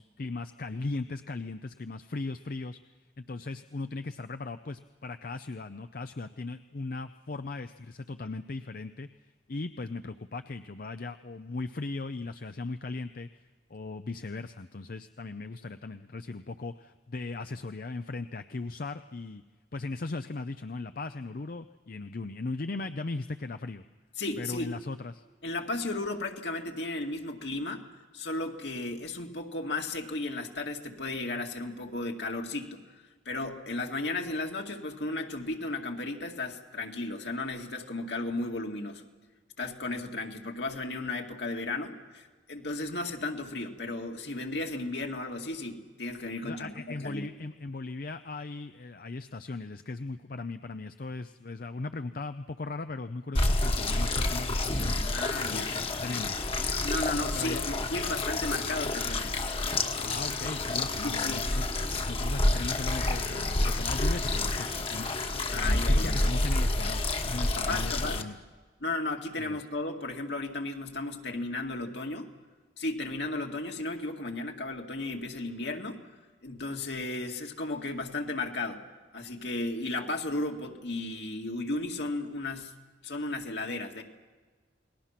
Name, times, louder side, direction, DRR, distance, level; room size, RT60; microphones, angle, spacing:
voice 1, 0.0-2.8 3.2-9.1 9.5-13.3 13.7-19.4 19.7-23.8 24.4-25.2 46.4-55.0 55.5-56.4 57.3-57.8 60.0-61.7 62.1-65.2 65.5-68.4 69.4-69.7, left 3 dB, 50° left, 9 dB, 0.6 m, -38 dB
voice 2, 24.2-24.7 25.4-27.8 28.1-32.8 33.3-39.0 39.6-47.3 55.1-55.8 56.8-59.3 61.0-61.5 65.5-66.2 67.6-68.2 68.8-72.3 72.8-76.0 76.4-78.8 79.1-82.7 83.0-84.0, left 2 dB, 70° left, 2 dB, 2.3 m, -34 dB
sound 1, 53.3-68.2, left 2 dB, 30° left, 1.3 m, -29 dB
29.0 x 20.5 x 5.9 m, 1.4 s
head